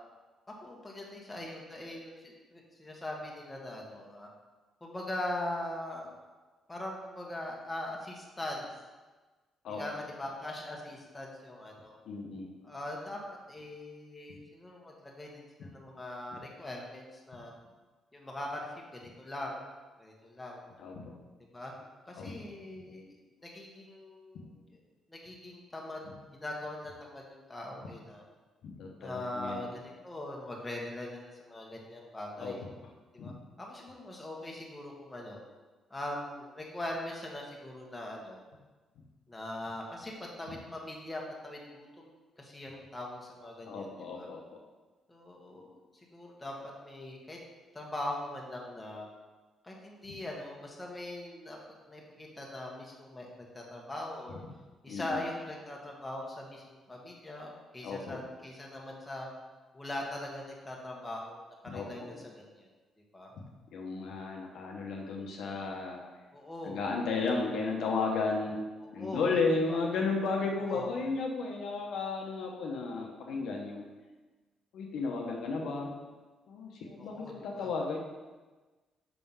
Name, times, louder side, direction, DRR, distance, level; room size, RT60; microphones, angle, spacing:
voice 1, 0.6-4.3 4.8-6.2 6.7-8.7 9.7-12.0 12.6-17.5 18.1-19.6 20.0-20.6 21.4-21.7 22.1-23.1 23.4-24.8 25.1-26.0 26.3-28.2 29.0-32.6 33.1-35.4 35.9-38.4 39.3-42.1 42.4-44.3 45.1-46.6 46.8-47.4 47.7-49.1 49.6-51.6 51.9-54.4 54.8-59.3 59.7-61.4 61.7-62.7 63.1-63.3 66.3-66.8 68.8-69.4 69.7-69.8 70.7-71.0 77.0-77.7, left 1 dB, 15° left, -2 dB, 1.4 m, -41 dB
voice 2, 12.1-12.5 20.8-21.2 22.2-22.4 26.0-26.1 28.6-29.7 32.4-32.7 33.2-33.3 43.7-44.4 54.9-55.2 57.8-58.2 61.7-62.2 63.7-66.0 66.6-68.6 68.9-73.9 74.7-75.9 76.5-78.0, left 4 dB, 75° left, -1 dB, 1.0 m, -34 dB
6.0 x 3.6 x 5.6 m, 1.3 s
cardioid pair, 90°, 0 cm